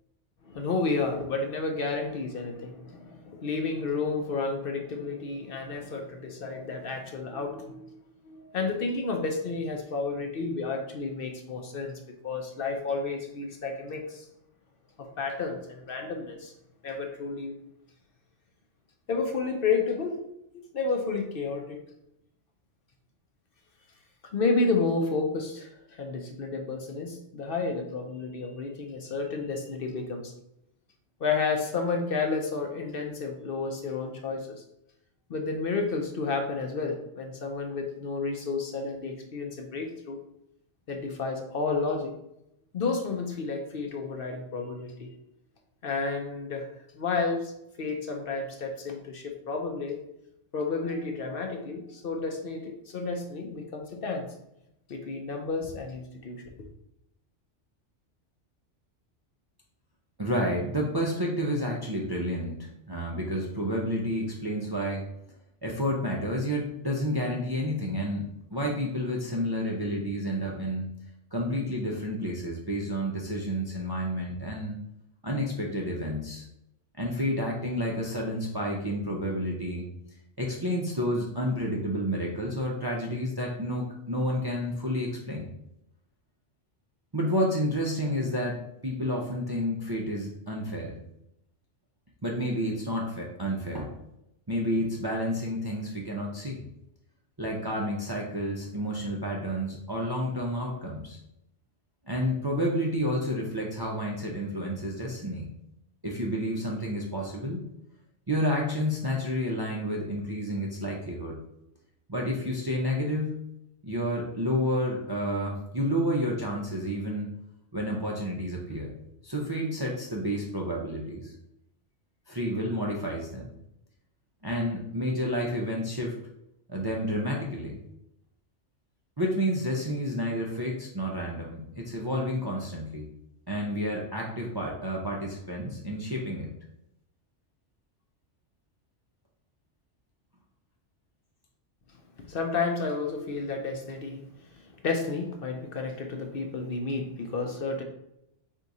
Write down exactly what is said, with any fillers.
No, we are, but it never guarantees anything, leaving room for unpredictability and effort to decide that actual outcome. And the thinking of destiny as probability actually makes more sense because life always feels like a mix of patterns and randomness, never truly, never fully predictable, never fully chaotic. Maybe the more focused and disciplined a person is, the higher the probability of reaching a certain destiny becomes. Whereas someone careless or intensive lowers their own choices. But then miracles do happen as well when someone with no resource suddenly experiences a breakthrough that defies all logic. Those moments feel like fate overriding probability. And whilst fate sometimes steps in to shift probably probability dramatically, so destiny, so destiny becomes a dance between numbers and institution. Right. The perspective is actually brilliant uh, because probability explains why effort matters yet doesn't guarantee anything, and why people with similar abilities end up in completely different places based on decisions, environment, and unexpected events. And fate acting like a sudden spike in probability explains those unpredictable miracles or tragedies that no, no one can fully explain. But what's interesting is that people often think fate is unfair, but maybe it's not fair, unfair. Maybe it's balancing things we cannot see, like karmic cycles, emotional patterns, or long term outcomes. And probability also reflects how mindset influences destiny. If you believe something is possible, your actions naturally align with increasing its likelihood. But if you stay negative, your lower uh, you lower your chances even when opportunities appear. So fate sets the base probabilities. Free will modifies them, and major life events shift uh, them dramatically. Which means destiny is neither fixed nor random. It's evolving constantly, and we are active part, uh, participants in shaping it. Sometimes I also feel that destiny destiny might be connected to the people we meet because certain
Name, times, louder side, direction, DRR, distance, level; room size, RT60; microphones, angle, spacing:
voice 1, 0.4-8.0 8.2-14.3 15.0-16.5 16.8-17.5 19.1-20.2 20.5-21.8 24.3-30.3 31.2-34.6 35.3-40.2 40.9-42.1 42.7-45.1 45.8-47.5 47.8-50.0 50.5-54.3 54.9-56.4 142.2-144.2 144.6-147.8, left 4 dB, 60° left, 3 dB, 0.8 m, -31 dB
voice 2, 60.2-65.0 65.6-70.9 71.3-74.8 75.2-76.4 77.0-79.9 80.4-85.5 87.1-90.9 92.2-93.9 94.5-96.6 97.4-101.2 102.1-105.5 106.0-107.6 108.3-111.4 112.1-113.4 113.8-117.4 117.7-118.9 119.2-121.3 122.3-123.5 124.4-126.1 126.7-127.8 129.2-133.1 133.5-136.5, equal, 30° right, -1 dB, 0.4 m, -30 dB
4.0 x 2.7 x 4.7 m, 0.82 s
omnidirectional pair, 1.2 m